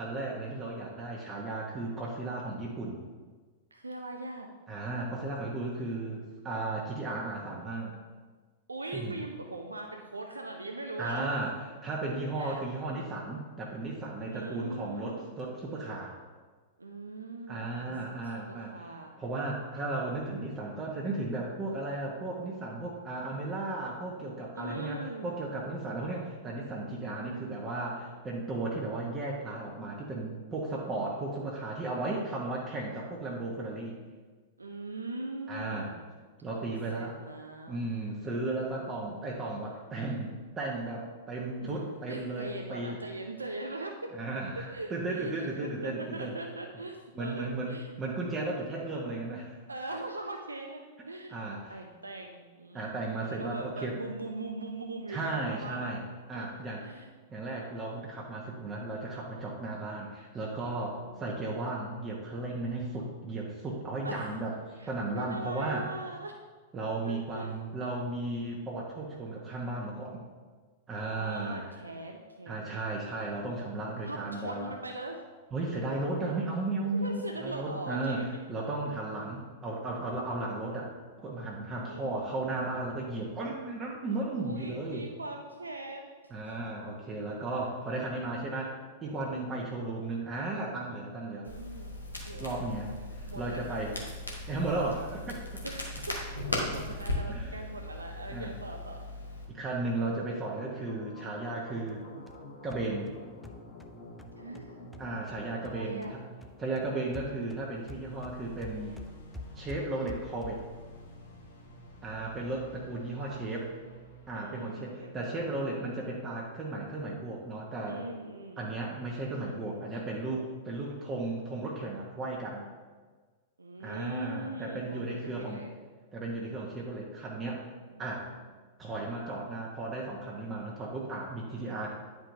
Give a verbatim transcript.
อันแรกเลยที่เราอยากได้ฉายาคือก o ดซิลล่าของญี่ปุ่นคืออะไรอ่ะอ่าก o ดซิลล่าของญี่ปุ่นก็คืออ่า จี ที อาร์ อาร์ สามสิบห้าอุ้ยพี่โอ้มาเป็นโค้ดขนาดนี้ไม่รู้อ่าเลยถ้าเป็นยี่ห้อก็คือยี่ห้อนิสสันแต่เป็นนิสสันในตระกูลของรถรถซุปเปอร์คาร์ อือ่ามนิสสันอ่าซูเปออ่าร์คาร์เพราะว่าถ้าเรานึกถึงนิสสันก็จะนึกถึงแบบพวกอะไรอะพวกนิสสันพวกอ่าอเมล่าพวกเกี่ยวกับอะไรอืพวกเนี้ยพวกเกี่ยวมกับนิสสันอะไรพวกเนี้ยแต่นิสสัน จี ที อาร์ นี่คือแบบว่าเป็นตัวที่แบบว่าแยกลายออกมาที่เป็นพวกสปอร์ตพวกซุปเปอร์คาร์ที่เอาไว้ทำมาแข่งกับพวกแลมโบเฟอร์รารี่อือ่ามเราตีไปแล้วพิเศษมาอืกมซื้อแล้วก็ตองไอ้ตองว่ะแต่งแต่งแบบเต็มชุดเต็มเลยใจเย็นตีก่อนนะใจเย็นใจเย็นนะ อ่าตื่นเต้นตื่นเต้นตื่นเต้นตื่นเต้นตื่นเต้นเห มือนเหมือนเหมือนเหมือนกุญแจรถอยู่แค่เอื้อมอะไรเงี้ยนะ เออโอเคอ่าแต่งแต่งอือ่าแต่งมาเสร็จแล้วโอเคมบูมบูมบูมบูมบูมอย่างใช่นี้ใช่ไหมใช่อ่าอย่างอย่างแรกเราขับมาสิบโลแล้วเราจะขับมาจอดหน้าบ้านแล้วก็ใส่เกียร์ว่างเหยียบคันเร่งมันให้สุดเหยียบสุดเอาให้ดังแบบสนั่นลั่นเพราะว่าอะไรอ่ะเรามีความเรามีประวัติโชคโชนกับข้างบ้านมาก่อนอ่าอ่าแค้นแค้นใช่ใช่ใช่เราต้องชำระโดยการขับชแบบว่านมันไปเลยเฮ้ยเสียดายรถอะไม่เอาไม่เอาไม่เอาเสียดายรถเออเราต้องหันหลังเอาเอาเอาเอาหลังรถอะหันหันท่อเข้าหน้าบ้านแล้วก็เหยียบปั้งนั่นนั่นอย่างอุ้ยนี้เลย ความแค้นอ่าโอเคแล้วก็พอได้คันนี้มาใช่ไหมอีกวันหนึ่งไปโชว์รูมหนึ่งอ่าตั้งเหลืองตั้งเหลืองรอบเนี้ยเราจะไปเอ้ยหมดแล้วเหรอ ได้แล้วใกล้หมดแล้วเอออ่าต่อต่ออีกคันหนึ่งเราจะไปสอยก็คือฉายาคือกระเบนอ่าฉายากระเบนฉายากระเบนก็คือถ้าเป็นชื่อยี่ห้อก็คือเป็นเชฟโรเลตคอร์เวตอ่าเป็นรถตระกูลยี่ห้อเชฟอ่าเป็นของเชฟแต่เชฟโรเลตมันจะเป็นตาเครื่องหมายเครื่องหมายบวกเนาะแต่อืมอืมอันเนี้ยไม่ใช่เครื่องหมายบวกอันเนี้ยเป็นรูปเป็นรูปธงธงรถแข่งอะไขว้กัน อือ่าแต่เป็นอยู่ในมโอเคเครือของแต่เป็นอยู่ในเครือของเชฟโรเลตคันเนี้ยอ่ะถอยมาจอดหน้าพอได้สองคันนี้มานะถอยปุ๊บอ่ะมี จี ที อาร์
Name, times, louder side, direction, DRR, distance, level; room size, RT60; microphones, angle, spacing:
voice 1, 0.0-3.0 4.7-7.9 8.9-9.1 11.0-11.5 11.8-16.1 17.5-18.7 19.2-34.0 35.5-35.9 36.4-37.1 37.7-43.0 44.1-46.4 47.1-49.6 51.3-51.7 52.7-53.9 55.1-56.0 56.3-57.0 57.3-64.5 64.9-65.9 66.7-70.2 70.9-71.6 72.5-74.7 75.5-80.9 81.2-85.0 86.3-88.7 89.0-91.5 92.4-94.0 94.5-95.4 97.3-97.6 98.3-98.5 99.5-102.0 102.6-103.1 105.0-106.2 106.6-108.9 109.6-110.6 112.0-113.7 114.3-118.0 118.6-122.6 123.8-125.6 126.1-127.6 128.0-128.2 128.8-131.9, right 2 dB, 20° right, -3 dB, 1.0 m, -35 dB
voice 2, 3.7-4.5 8.7-11.2 12.4-12.6 14.2-15.4 16.8-19.1 24.5-25.4 27.2-27.7 34.6-36.0 36.5-37.8 38.6-39.2 41.6-44.0 44.6-47.9 49.7-56.0 56.3-56.5 56.8-57.1 60.8-61.7 64.0-64.3 64.8-64.9 65.2-66.3 67.0-67.5 70.9-72.8 74.0-75.2 77.0-78.4 81.7-82.3 84.3-86.0 87.6-87.7 88.0-88.1 91.3-91.9 92.3-92.5 93.2-93.8 95.6-99.0 104.4-104.8 105.6-106.2 112.9-114.0 114.3-116.0 117.9-118.7 123.6-125.7 127.9-128.6 131.5-131.8, right 2 dB, 80° right, 2 dB, 0.5 m, -41 dB
Crackle, 91.4-99.4, left 2 dB, 85° left, 1.2 m, -38 dB
sound 1, 100.6-114.3, equal, 60° left, 1.9 m, -49 dB
sound 2, 101.9-106.2 106.4-110.8, left 1 dB, ahead, 0.4 m, -48 dB
10.0 x 4.6 x 2.7 m, 1.4 s
figure-of-eight pair, 95°, 0 cm